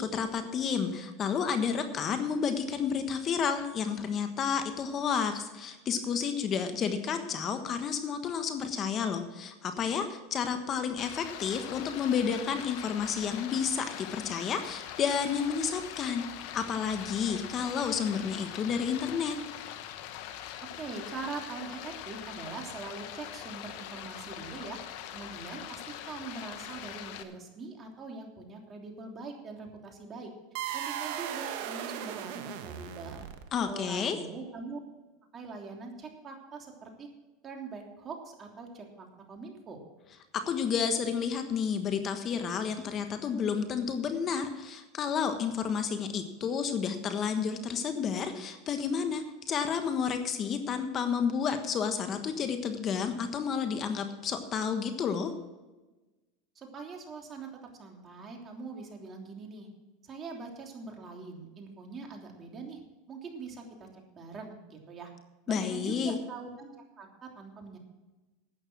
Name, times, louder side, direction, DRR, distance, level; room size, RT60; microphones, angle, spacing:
voice 1, 0.0-19.4 33.5-34.2 40.3-55.3 65.5-66.2, left 6 dB, 40° left, 7 dB, 1.3 m, -31 dB
Stream, 11.0-27.2, left 11 dB, 65° left, 1.1 m, -42 dB
voice 2, 20.7-24.8 25.1-25.8 26.1-30.3 30.7-33.3 33.6-34.8 35.3-37.1 37.4-39.8 56.5-59.7 60.1-62.8 63.1-63.9 64.1-65.1 65.5-66.7 67.0-67.8, right 4 dB, 30° right, 2 dB, 3.1 m, -42 dB
sound 1, 30.5-33.7, right 10 dB, 70° right, 1.3 m, -37 dB
12.0 x 9.2 x 6.1 m, 1.1 s
hypercardioid pair, 105°, 0 cm